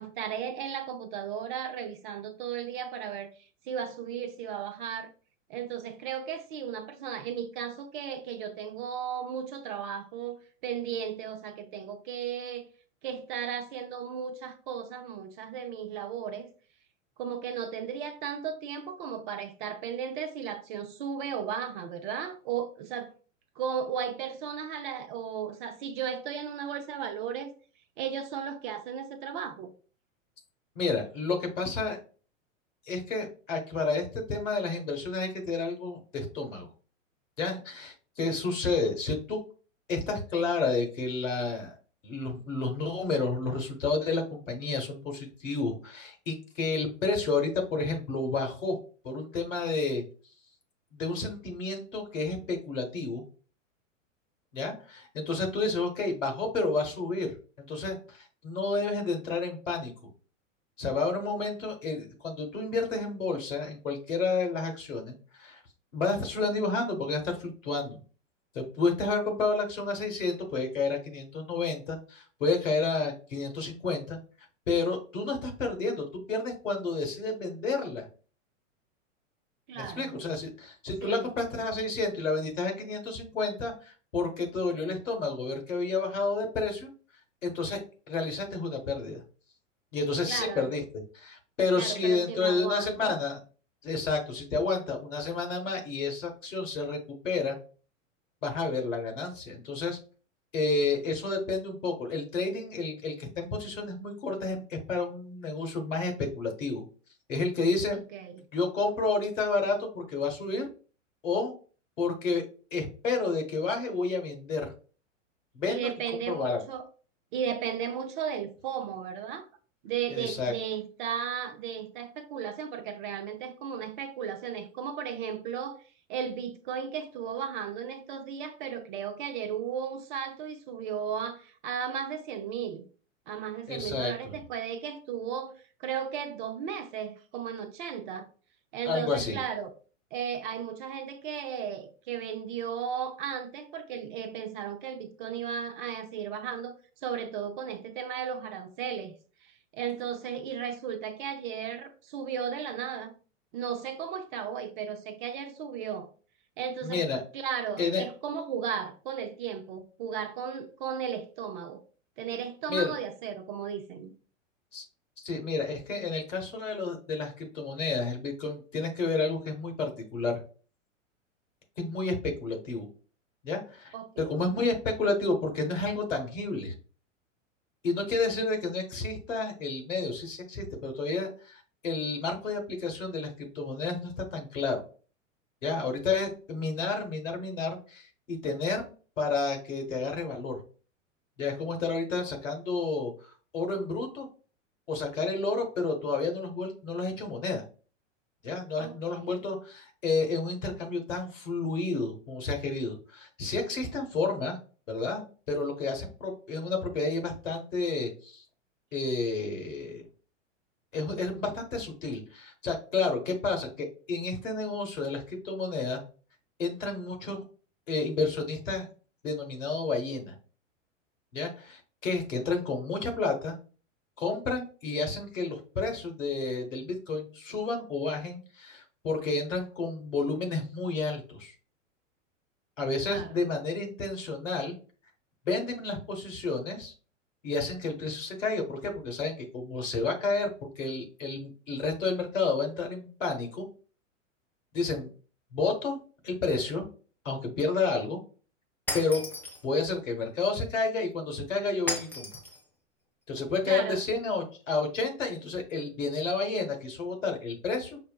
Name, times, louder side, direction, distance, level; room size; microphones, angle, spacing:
voice 1, 0.0-3.3 3.7-5.1 5.5-12.7 13.0-16.5 17.2-23.1 23.6-27.5 28.0-29.7 79.7-80.1 81.0-81.3 90.3-90.7 91.7-93.2 108.1-108.4 115.7-116.8 117.3-119.5 119.8-125.8 126.1-132.9 133.3-135.5 135.8-138.3 138.7-139.7 140.1-146.7 147.0-149.1 149.4-153.1 153.5-156.1 156.6-157.0 157.3-161.8 162.2-164.1 173.9-174.4 198.8-199.4 233.1-233.4 253.7-254.0, right 8 dB, 40° right, 0.5 m, -35 dB
voice 2, 30.7-32.0 32.8-36.7 37.4-39.4 39.9-41.7 42.0-48.8 49.0-50.0 50.9-53.2 54.5-57.3 57.7-59.9 60.8-65.6 65.9-68.0 68.5-74.2 74.7-78.0 79.7-86.9 87.4-87.8 88.1-89.2 89.9-93.4 93.8-97.0 97.2-97.6 98.4-100.0 100.5-106.8 107.3-108.0 108.5-110.7 111.2-111.6 112.0-112.4 112.7-114.7 115.5-116.6 120.1-120.5 133.7-134.3 138.8-139.4 156.8-157.2 157.8-158.0 162.7-162.9 164.7-164.8 165.2-170.4 171.8-172.9 173.4-176.7 177.8-184.8 185.6-188.9 189.2-190.6 191.4-194.3 194.9-197.6 198.4-204.6 204.9-208.4 208.9-210.0 210.9-216.0 216.6-217.4 217.9-218.9 219.2-220.3 221.3-223.6 224.2-231.5 232.8-234.8 235.4-236.9 237.4-240.5 240.8-243.6 244.7-245.1 245.5-246.0 246.2-246.9 247.2-248.2 248.9-249.2 249.6-252.3 253.3-258.0, left 3 dB, 75° left, 1.2 m, -30 dB
Shatter, 248.9-249.6 251.9-252.6, left 1 dB, 5° left, 0.6 m, -34 dB
5.6 x 2.0 x 2.2 m
figure-of-eight pair, 100°, 39 cm